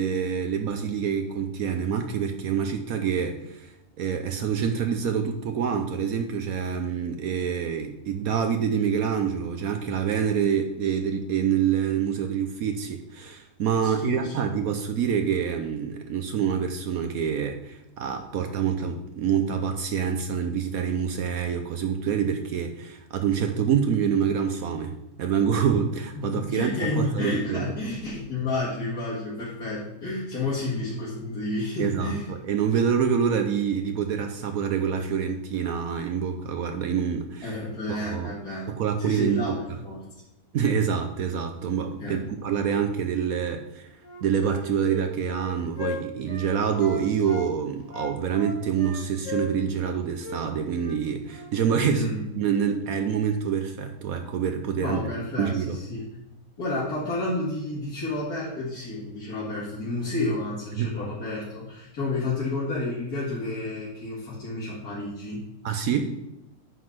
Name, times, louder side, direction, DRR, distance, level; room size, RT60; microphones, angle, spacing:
voice 1, 0.0-3.7 4.0-27.7 31.8-37.6 37.9-38.3 38.7-39.4 40.5-43.9 44.2-52.1 52.3-55.0 55.4-55.8 60.8-60.9 65.6-66.1, right 7 dB, 70° right, 6 dB, 1.1 m, -26 dB
voice 2, 13.8-14.4 26.1-32.3 37.4-38.7 39.0-40.1 42.0-42.3 51.8-52.2 54.8-56.0 56.6-65.4, left 2 dB, 80° left, -9 dB, 2.6 m, -30 dB
Wind instrument woodwind instrument, 44.0-47.5 47.9-50.0 50.2-50.4 50.7-51.0 51.3-51.5, left 2 dB, 50° left, 1.7 m, -36 dB
9.4 x 4.0 x 6.3 m, 0.91 s
omnidirectional pair, 1.6 m